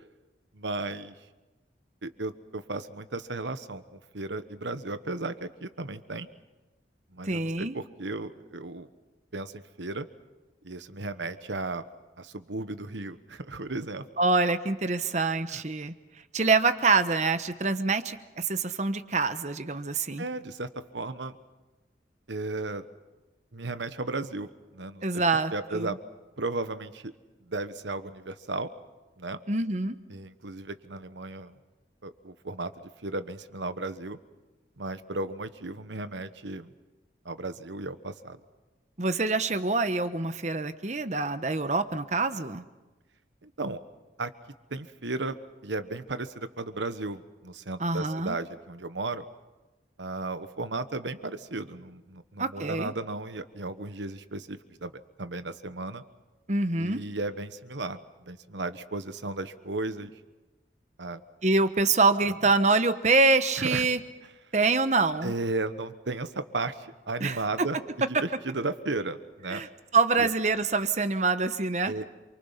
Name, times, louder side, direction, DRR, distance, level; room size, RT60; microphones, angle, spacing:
voice 1, 0.5-1.1 2.0-6.3 7.1-8.9 9.3-10.1 10.6-11.8 12.2-14.0 15.5-15.6 20.2-21.3 22.3-22.8 23.5-25.2 25.5-26.0 26.4-27.1 27.4-28.7 29.2-29.4 30.1-31.5 32.0-32.7 33.0-34.2 34.8-36.7 37.2-38.4 43.4-43.8 44.2-44.3 44.7-45.4 45.6-49.2 50.0-54.9 55.2-56.0 56.8-60.1 61.0-61.2 63.6-63.9 65.2-67.8 68.1-69.6 70.2-70.3 71.8-72.0, right 2 dB, 85° right, 11 dB, 1.3 m, -35 dB
voice 2, 7.2-7.8 14.2-15.9 16.3-20.2 25.0-26.0 29.5-30.0 39.0-42.6 47.8-48.4 52.4-52.9 56.5-57.0 61.4-64.0 64.5-65.3 67.2-67.4 69.5-69.7 69.9-72.0, right 3 dB, 40° right, 10 dB, 1.1 m, -25 dB
28.0 x 24.0 x 5.8 m, 1.1 s
head